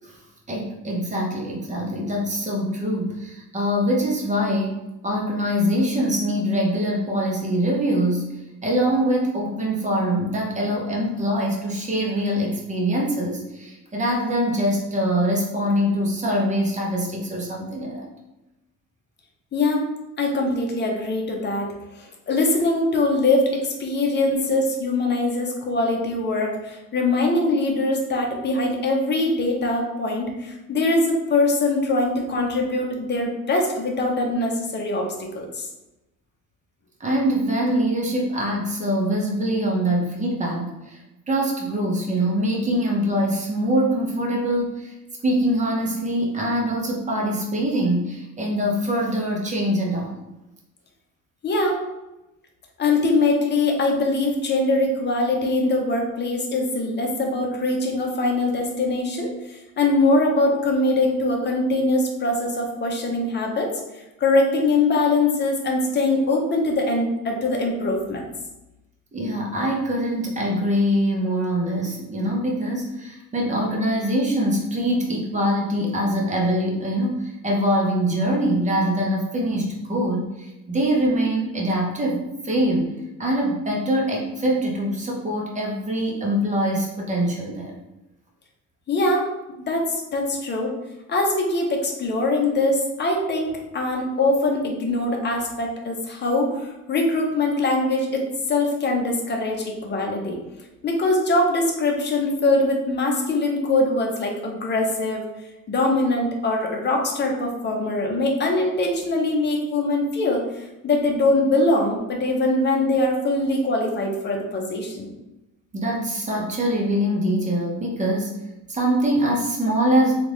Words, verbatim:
Ex- Exactly, exactly. That's so true. Uh, which is why organizations need regular policy reviews along with open forum that allow employees to share real experiences rather than just uh, responding to survey statistics or something like that. Yeah, I completely agree to that. Listening to lived experiences humanizes quality work, reminding leaders that behind every data point, there is a person trying to contribute their best without unnecessary obstacles. And when leadership acts uh, visibly on that feedback, trust grows, you know, making employees more comfortable speaking honestly and also participating in the further change and all. Yeah, ultimately, I believe gender equality in the workplace is less about reaching a final destination and more about committing to a continuous process of questioning habits, correcting imbalances, and staying open to the, en- uh, to the improvements. Yeah, I couldn't agree more on this, you know, because when organizations treat equality as an evolu- you know, evolving journey rather than a finished goal, they remain adaptive, fair, and a better equipped to support every employee's potential there. Yeah, that's that's true. As we keep exploring this, I think an often ignored aspect is how recruitment language itself can discourage equality. Because job description filled with masculine code words like aggressive, dominant, or rockstar performer may unintentionally make women feel that they don't belong, but even when they are fully qualified for the position. That's such a revealing detail because something as small as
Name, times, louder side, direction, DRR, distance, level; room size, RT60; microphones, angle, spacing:
voice 1, 0.5-18.1 24.3-24.4 37.0-41.0 41.3-44.9 45.2-50.1 69.1-82.9 83.2-87.7 115.7-118.4 118.7-120.1, equal, 25° right, -2 dB, 0.9 m, -23 dB
voice 2, 19.5-19.9 20.2-35.7 51.4-51.8 52.8-68.2 88.9-89.3 89.6-90.7 91.1-100.4 100.8-105.3 105.7-115.1, left 2 dB, 35° left, 0 dB, 0.7 m, -22 dB
3.5 x 2.5 x 3.1 m, 0.97 s
cardioid pair, 120°, 32 cm